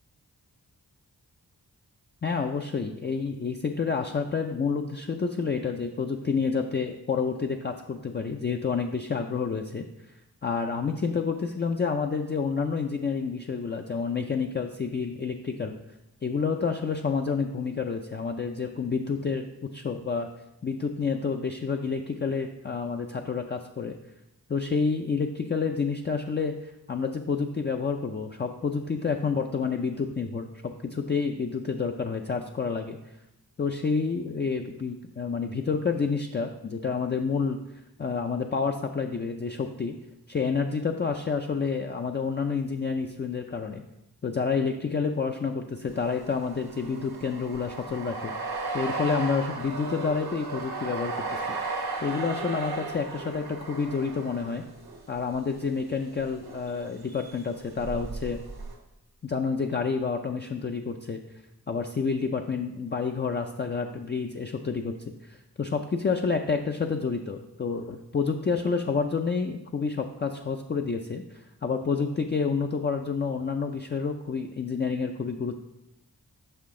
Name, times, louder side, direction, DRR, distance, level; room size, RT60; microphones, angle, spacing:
voice 1, 2.2-9.9 10.4-15.7 16.2-20.3 20.6-23.9 24.5-33.0 33.6-37.6 38.0-40.0 40.3-43.8 44.2-51.6 52.0-54.6 55.1-58.4 59.2-61.2 61.7-64.9 65.2-75.6, left 5 dB, 30° left, 4 dB, 0.4 m, -29 dB
sound 1, 45.9-55.4 56.3-56.8 57.1-58.7, right 3 dB, 70° right, 1.2 m, -35 dB
5.7 x 5.7 x 3.7 m, 0.90 s
wide cardioid pair, 50°, 39 cm